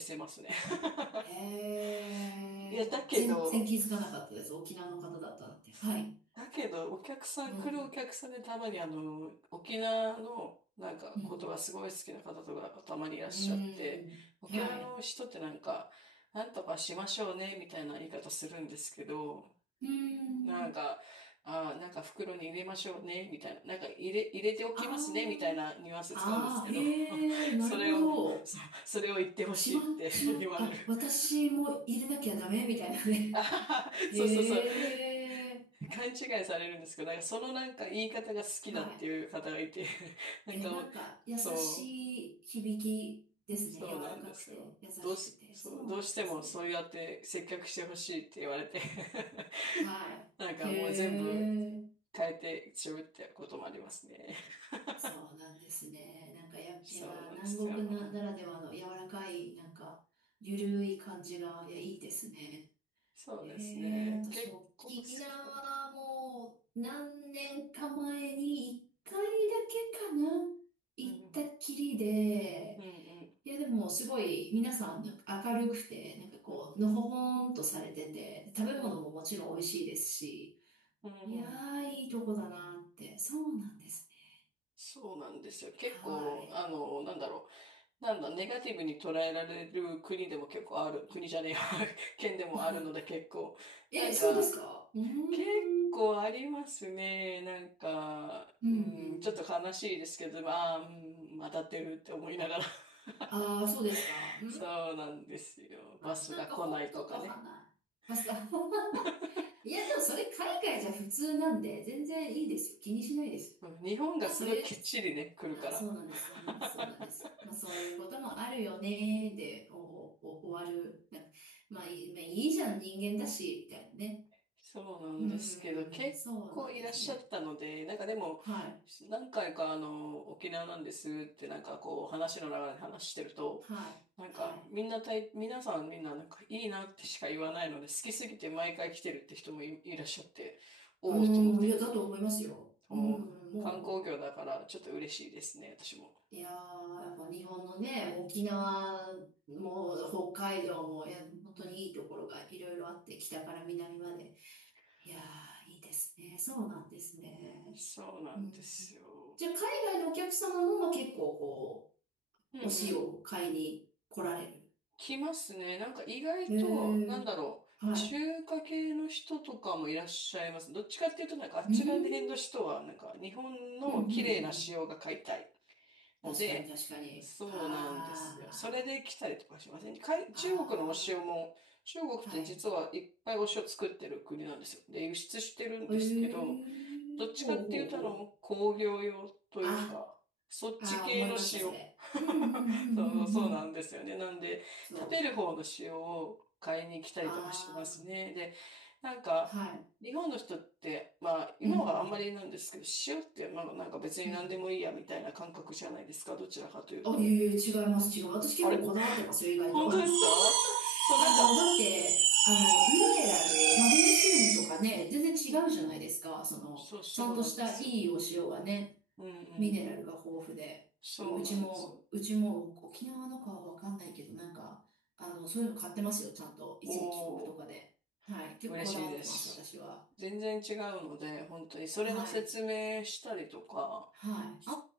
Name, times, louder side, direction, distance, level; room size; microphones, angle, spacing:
voice 1, 0.0-1.2 1.7-2.4 2.7-3.6 3.9-4.0 5.7-5.9 6.4-10.5 10.8-19.5 20.5-31.2 33.3-35.0 35.3-35.4 35.8-41.1 41.4-41.8 43.8-44.7 45.0-50.1 50.4-51.4 52.1-55.1 56.8-57.8 63.1-64.5 64.8-65.6 71.1-71.2 72.8-73.3 76.5-76.6 78.8-78.9 81.0-81.6 84.8-94.5 95.3-95.6 95.9-98.4 98.7-103.3 103.9-107.3 108.0-108.3 109.7-110.0 113.6-115.8 116.1-116.9 117.2-118.0 124.6-126.1 126.5-141.8 142.9-143.2 143.6-146.1 151.5-151.8 154.8-155.1 157.7-159.3 162.5-163.0 165.0-167.6 167.9-175.4 175.9-176.6 177.1-186.5 186.8-190.1 190.5-192.3 192.7-196.3 196.6-199.5 200.0-207.1 208.6-209.3 209.7-211.5 215.4-215.6 216.8-217.9 219.2-219.9 221.0-222.0 226.8-227.6 228.2-229.6 230.2-234.7, right 1 dB, 25° right, 3.1 m, -40 dB
voice 2, 1.3-2.8 3.2-6.1 7.5-7.9 11.1-11.5 13.3-14.1 14.5-14.8 19.8-20.7 24.8-25.6 26.1-28.4 29.5-33.4 34.1-35.7 38.7-39.0 40.5-43.2 43.5-45.2 45.7-46.0 46.4-46.5 49.8-50.2 50.6-51.9 55.1-60.0 60.4-62.6 63.4-64.6 64.9-68.8 69.1-70.6 71.0-73.2 73.5-80.5 81.2-84.4 85.9-86.5 92.5-92.8 93.9-96.0 98.6-99.3 103.3-104.6 106.0-107.6 108.1-109.1 109.6-113.5 114.2-114.7 115.5-117.1 117.4-124.2 125.2-126.0 126.3-127.1 128.5-128.7 133.7-133.9 134.3-134.6 141.1-143.9 146.3-154.7 155.0-157.8 158.3-158.9 159.4-161.8 162.6-163.8 164.1-164.6 166.5-167.2 167.8-168.1 171.6-172.3 173.9-174.6 176.2-178.7 180.4-180.8 182.3-182.5 185.9-188.2 189.6-190.0 190.8-191.8 192.1-193.6 194.9-195.1 197.2-198.1 199.5-199.8 201.6-202.1 204.2-204.6 207.0-216.8 217.1-218.9 219.6-220.8 221.2-224.8 225.2-227.8 228.3-230.0 232.1-232.4 234.2-234.7, right 3 dB, 60° right, 4.0 m, -37 dB
sound 1, 210.0-214.8, right 13 dB, 85° right, 0.6 m, -27 dB
13.5 x 8.8 x 2.2 m
cardioid pair, 90°, 20 cm